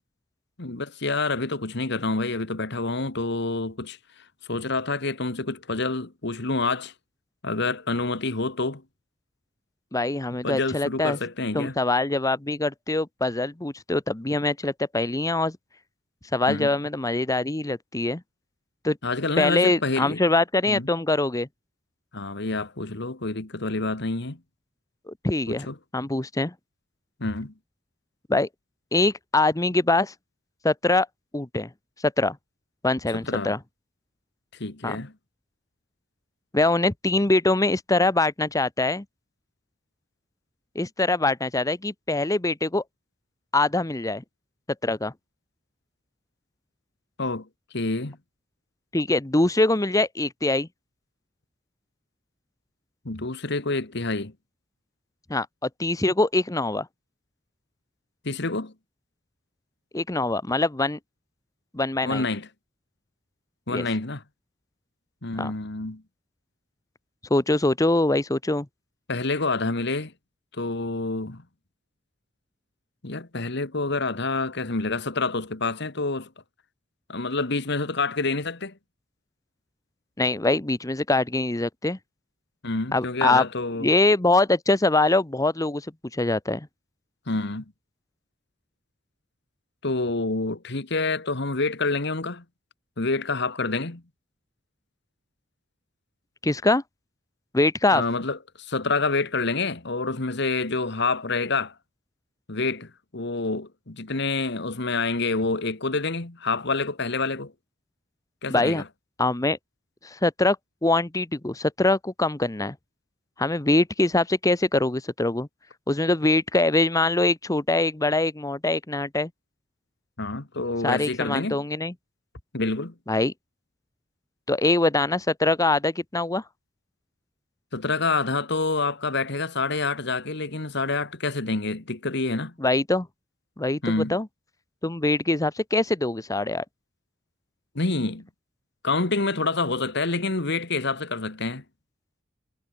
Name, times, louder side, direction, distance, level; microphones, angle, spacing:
voice 1, 0.6-4.0 4.5-6.9 7.4-8.8 10.4-11.8 16.5-16.7 19.0-20.2 20.7-20.9 22.1-24.4 25.5-25.8 27.2-27.5 33.1-33.5 34.6-35.1 47.2-47.5 47.7-48.2 53.1-54.3 58.2-58.7 62.0-62.5 63.7-64.2 65.2-66.0 69.1-70.1 70.5-71.4 73.0-76.3 77.1-78.7 82.6-83.9 87.3-87.7 89.8-92.4 93.0-94.0 97.9-98.4 98.7-101.7 102.5-107.5 108.4-108.8 120.2-121.6 122.5-122.9 127.7-132.5 133.8-134.2 137.8-138.3 138.8-141.6, left 3 dB, 65° left, 1.9 m, -27 dB
voice 2, 9.9-11.2 11.5-15.6 16.3-18.2 18.8-19.0 19.4-21.5 25.1-25.7 25.9-26.5 28.3-28.5 28.9-30.1 30.6-31.1 31.3-31.7 32.0-32.4 32.8-33.6 34.8-35.0 36.5-39.0 40.7-42.8 43.5-44.2 44.8-45.1 48.9-50.7 55.3-56.9 59.9-61.0 61.7-62.3 63.7-63.8 65.4-65.5 67.3-68.7 80.2-82.0 82.9-83.4 83.8-85.9 86.1-86.7 96.4-96.8 97.5-98.0 108.5-108.8 109.2-109.6 110.0-110.6 110.8-112.7 113.4-115.5 115.9-119.3 120.8-121.9 123.1-123.3 124.5-126.4 132.6-133.1 133.6-133.8 134.1-134.3 134.8-136.6, left 2 dB, 20° left, 0.9 m, -23 dB
head